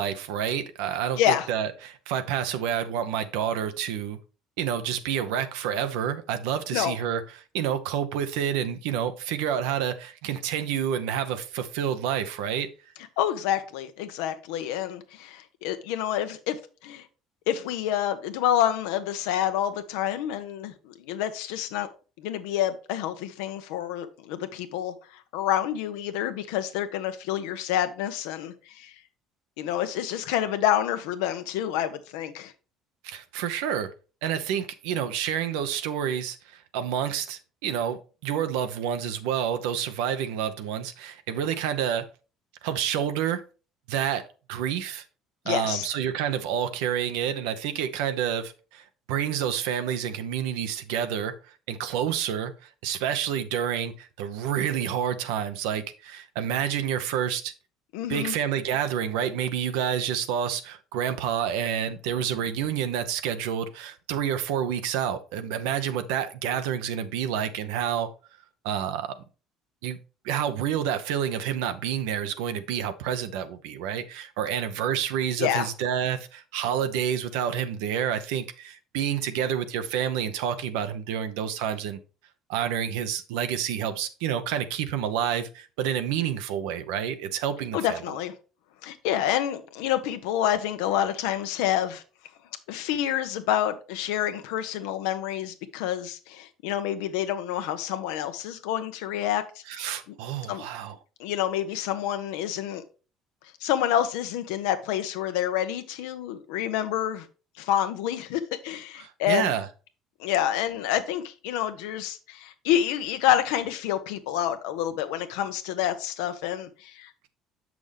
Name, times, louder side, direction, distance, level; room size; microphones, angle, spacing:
voice 1, 0.0-4.2 4.6-12.7 33.0-33.9 34.2-42.0 42.6-43.4 43.9-45.0 45.5-51.3 51.7-57.5 58.1-68.1 68.6-69.1 69.8-70.0 70.2-82.0 82.5-88.0 99.7-100.9 109.0-109.7, right 9 dB, 80° right, 0.8 m, -29 dB
voice 2, 1.2-1.5 6.7-6.9 13.2-16.6 16.8-17.0 17.5-21.9 22.2-28.9 29.6-32.5 45.5-45.9 57.9-58.3 75.4-75.7 87.7-88.3 88.8-92.0 92.7-99.4 99.7-100.1 100.5-100.6 101.2-102.8 103.6-107.3 107.6-109.5 110.2-117.1, left 11 dB, 80° left, 0.9 m, -28 dB
7.3 x 6.1 x 3.4 m
hypercardioid pair, 70°, 0 cm